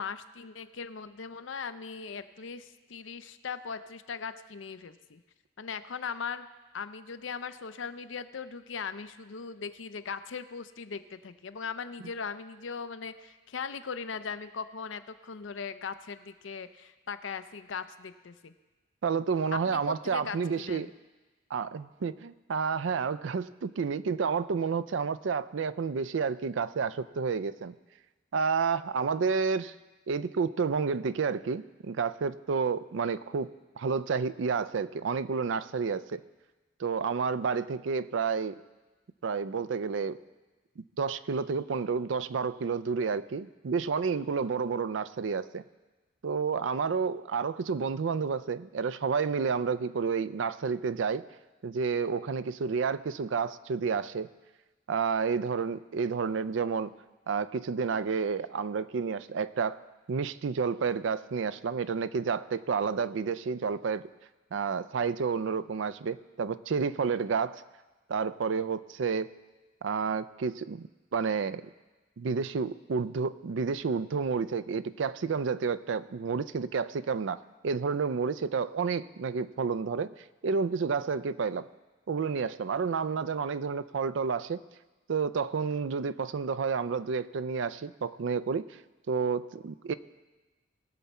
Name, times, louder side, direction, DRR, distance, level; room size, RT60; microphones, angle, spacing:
voice 1, 0.0-5.2 5.6-6.5 6.7-18.5 19.5-20.9, left 6 dB, 75° left, 11 dB, 0.6 m, -39 dB
voice 2, 19.0-20.9 21.5-27.7 28.3-29.7 30.1-36.2 36.8-38.6 39.2-40.2 40.8-45.6 46.2-51.2 51.6-54.3 54.9-56.9 57.3-59.8 60.1-64.1 64.5-67.6 68.1-69.3 69.8-71.6 72.2-80.1 80.4-81.7 82.1-84.6 85.1-88.6 89.1-89.9, right 5 dB, 75° right, 15 dB, 0.4 m, -30 dB
20.0 x 7.0 x 4.3 m, 1.2 s
head